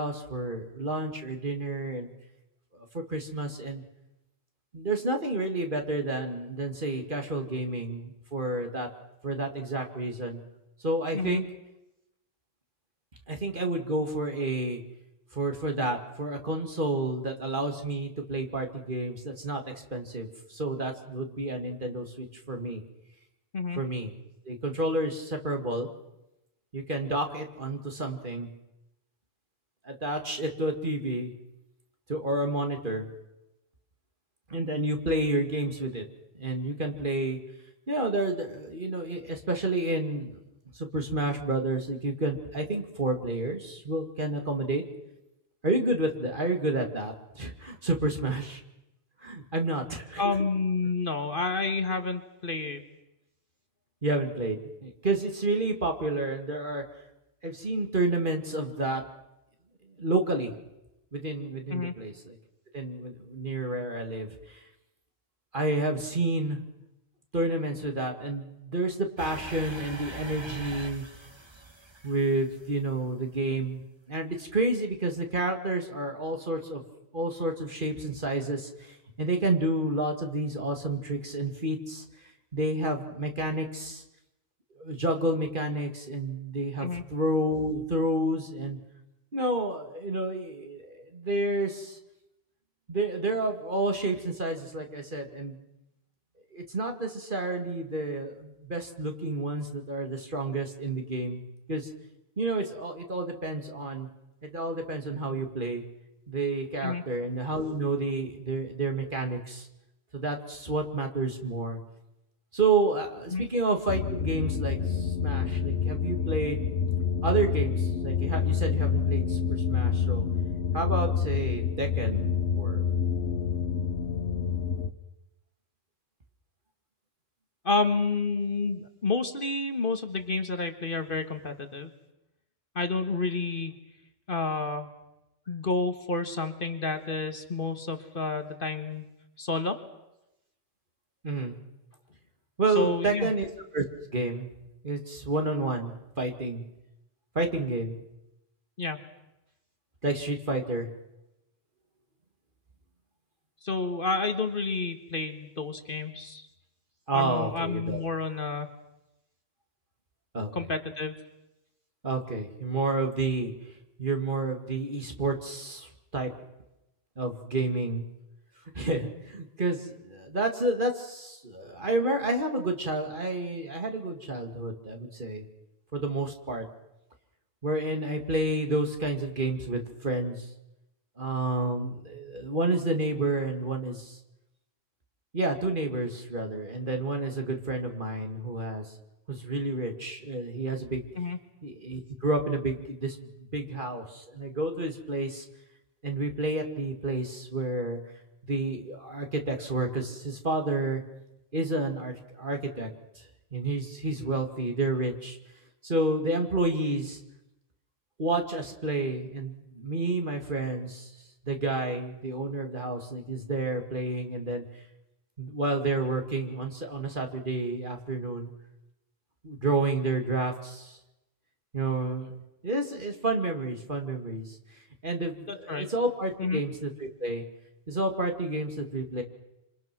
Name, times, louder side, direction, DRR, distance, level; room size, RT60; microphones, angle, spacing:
voice 1, 0.0-2.1 2.9-3.9 4.7-8.9 9.2-10.4 10.8-11.5 13.3-14.8 15.3-22.8 23.8-24.1 24.5-25.9 26.7-28.5 29.8-31.3 32.1-33.1 34.5-36.0 36.3-37.4 37.9-40.4 40.7-44.8 45.6-48.6 49.2-50.2 54.0-56.8 57.4-59.0 60.0-60.5 61.1-62.4 62.7-64.3 65.5-66.6 67.3-71.0 72.0-73.8 74.1-76.8 77.1-82.0 82.5-84.0 84.8-88.8 89.3-92.0 92.9-95.6 96.5-101.4 101.7-101.9 102.4-104.1 104.4-105.8 106.3-109.7 110.1-111.8 112.5-116.7 117.2-120.3 120.7-122.8 141.2-141.5 142.6-143.5 143.7-143.8 144.1-144.5 144.8-146.6 147.3-148.0 150.0-150.9 157.1-158.0 160.3-160.7 162.0-163.5 164.0-166.3 167.2-168.0 168.7-175.5 175.9-176.7 177.6-180.5 181.2-184.2 185.3-188.9 189.3-191.0 191.6-195.4 196.0-198.0 198.5-201.0 201.5-202.9 203.2-203.3 203.5-205.4 205.8-207.2 208.2-211.1 211.4-214.7 215.4-218.5 219.4-221.0 221.7-224.6 225.0-227.4 227.9-229.2, right 2 dB, 45° right, 4 dB, 2.4 m, -30 dB
voice 2, 50.2-52.8 61.7-61.9 86.8-87.0 106.8-107.0 113.3-113.4 127.6-131.9 132.7-133.7 134.3-134.9 135.5-139.1 139.4-139.8 142.7-143.3 148.8-149.0 153.6-156.5 157.1-158.7 160.5-161.2 191.1-191.4 225.5-225.9 226.4-226.6, left 3 dB, 45° left, 7 dB, 1.8 m, -30 dB
sound 1, 69.2-73.1, right 2 dB, 20° right, 1.6 m, -43 dB
sound 2, 113.9-124.9, left 7 dB, 65° left, 1.5 m, -28 dB
27.0 x 26.5 x 6.2 m, 0.92 s
omnidirectional pair, 1.2 m